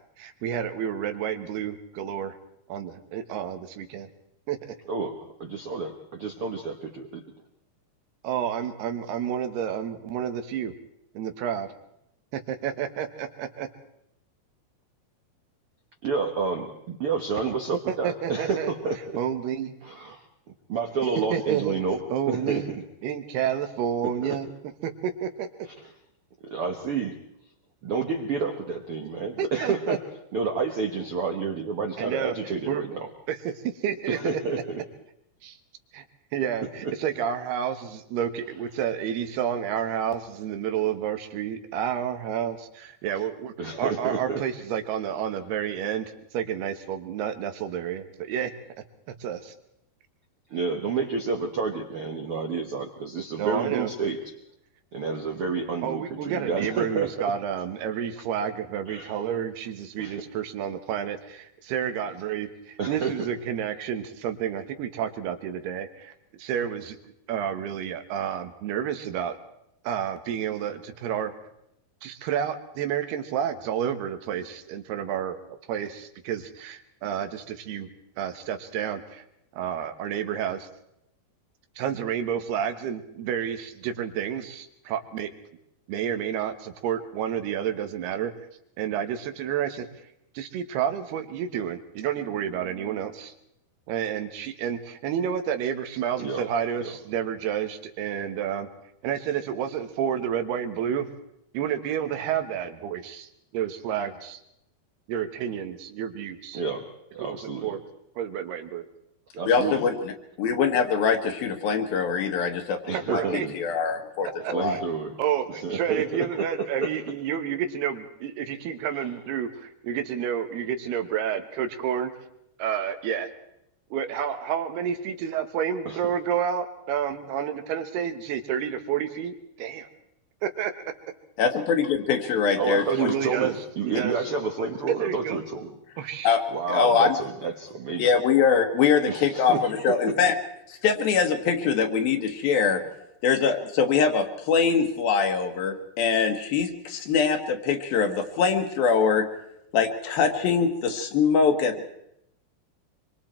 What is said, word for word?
We had we were red, white, and blue galore on the uh, this weekend. Oh, I just saw that. I just noticed that picture. Oh, I'm I'm I'm one of the I'm one of the few in the proud. Yeah, um, yeah, son, what's up with that? Only my fellow Los Angelino. Only in California. I see. Don't get beat up with that thing, man. You know, the ICE agents are out here. Everybody's kind of agitated We're... right now. Yeah, it's like our house is located. What's that eighties song? Our house is in the middle of our street. Our house. Yeah, we're, we're, our, our our place is like on the on the very end. It's like a nice little nestled area. But yeah, that's us. Yeah, don't make yourself a target, man. You know how it is, because this is a no, very blue state, and that is a very unblue oh, we, country. We got a neighbor who's got um every flag of every color. She's the sweetest person on the planet. Sarah got very, and this is a connection to something I think we talked about the other day. Sarah was uh, really um, nervous about uh, being able to, to put our just put out the American flags all over the place in front of our place because uh, just a few uh, steps down, uh, our neighbor has tons of rainbow flags and various different things. Pro- may, may or may not support one or the other, doesn't matter. And I just looked at her and I said, just be proud of what you're doing. You don't need to worry about anyone else. And she and and you know what? That neighbor smiled and yeah, said hi to us, yeah. Never judged. And uh, and I said, if it wasn't for the red, white, and blue, you wouldn't be able to have that voice, those flags, your opinions, your views. Yeah, absolutely. For, for the red, white, and blue. We also wouldn't we wouldn't have the right to shoot a flamethrower either. I just updated my P T R Fourth of July. Oh, Trey, if you haven't met, I mean, you you get to know if you keep coming through, you get to know you get to know Brad, Coach Corn. Uh, yeah. What, how how many feet does that flamethrower go out um, on Independence Day? Did you say thirty to forty feet? Damn. That's a pretty good picture right oh, there. You, really you, you actually have a flamethrower? I thought you were trolling. Uh, wow, oh, that's, a, that's amazing. Yeah, we are we are the kickoff of the show. In fact, Stephanie has a picture that we need to share. There's a so we have a plane flyover, and she snapped a picture of the flamethrower like touching the smoke at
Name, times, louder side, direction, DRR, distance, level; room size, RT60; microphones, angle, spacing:
voice 1, 0.2-2.4 2.7-4.1 4.5-4.7 8.2-10.7 11.1-11.7 12.3-13.7 17.9-18.7 19.1-19.7 21.3-21.8 22.1-22.7 23.0-24.5 24.8-25.5 29.4-30.0 32.0-32.4 32.7-33.0 33.3-34.4 35.4-35.6 35.9-36.0 36.3-48.5 49.2-49.5 53.4-53.9 55.8-66.1 66.4-67.0 67.3-69.4 69.8-71.3 72.0-75.4 75.7-77.9 78.2-79.2 79.5-80.7 81.8-85.3 85.9-88.3 88.8-89.9 90.3-93.3 93.9-98.7 99.0-101.1 101.5-104.4 105.1-106.6 107.2-107.8 108.2-108.9 112.9-113.5 114.4-114.8 115.2-122.1 122.6-123.3 123.9-129.9 130.4-130.7 133.0-133.5 133.9-134.1 134.9-135.4 136.0-136.4, right 9 dB, 80° right, 8 dB, 3.3 m, -30 dB
voice 2, 4.9-6.7 16.0-19.2 19.8-20.2 20.7-22.0 22.3-22.6 24.2-24.4 26.5-27.1 27.8-30.0 30.3-33.1 34.1-34.8 43.6-44.4 50.5-54.2 54.9-57.1 58.9-59.2 60.0-60.1 62.8-63.3 96.2-96.5 106.5-106.9 107.1-107.7 109.3-109.9 112.9-113.5 114.5-115.1 115.5-116.9 125.8-126.0 132.6-135.7 136.5-138.1 139.1-140.1, right 5 dB, 65° right, 4 dB, 1.4 m, -29 dB
voice 3, 109.5-110.1 110.4-113.2 113.5-114.8 131.4-133.1 136.2-136.4 136.7-137.2 138.0-140.4 140.7-142.8 143.2-149.3 149.7-151.8, left 6 dB, 70° left, 6 dB, 3.2 m, -23 dB
25.5 x 24.0 x 4.4 m, 0.80 s
omnidirectional pair, 4.6 m